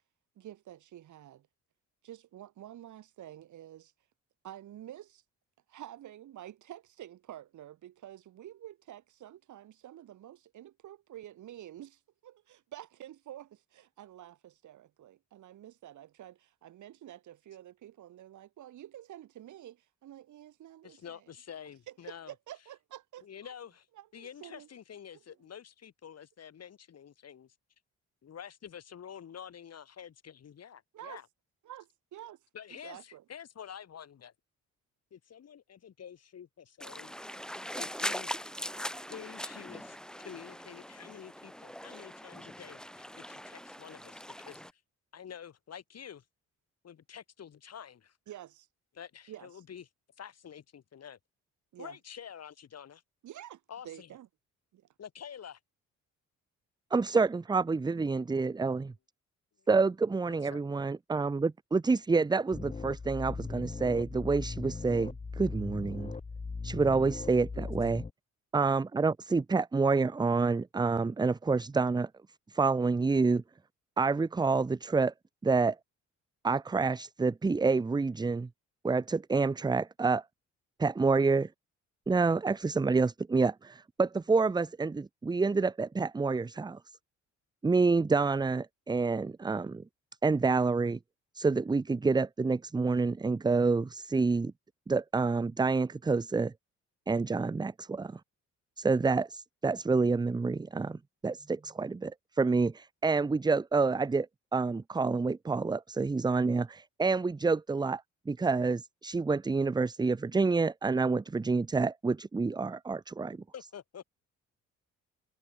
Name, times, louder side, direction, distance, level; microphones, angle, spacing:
voice 1, 0.4-1.5 2.0-3.9 4.4-5.2 5.7-21.2 21.9-23.5 24.0-24.7 25.1-25.4 30.9-31.2 31.6-32.4 32.7-33.2 48.3-48.7 49.3-49.6 51.7-52.0 53.2-54.3 54.7-54.9, right 12 dB, 75° right, 5.1 m, -49 dB
voice 2, 20.8-22.3 23.2-23.9 24.1-27.5 28.2-31.3 32.5-34.3 35.1-37.1 37.7-38.3 39.1-44.8 45.1-46.2 46.8-48.1 49.0-49.8 50.2-51.2 51.8-53.0 53.7-54.1 55.0-55.6 60.5-60.6 67.5-67.7 113.5-114.0, left 8 dB, 55° left, 6.9 m, -48 dB
sound 1, 36.8-44.7, equal, ahead, 4.5 m, -41 dB
voice 3, 56.9-58.9 59.7-66.1 66.6-68.0 68.5-72.1 72.5-73.4 74.0-75.1 75.4-75.8 76.4-78.5 78.8-80.2 80.8-81.5 82.1-86.8 87.6-89.8 90.2-91.0 91.3-94.5 94.9-96.5 97.1-98.2 98.8-104.3 104.5-113.4, right 4 dB, 15° right, 0.5 m, -28 dB
sound 2, 62.5-68.1, left 4 dB, 20° left, 1.2 m, -39 dB
cardioid pair, 90°, 30 cm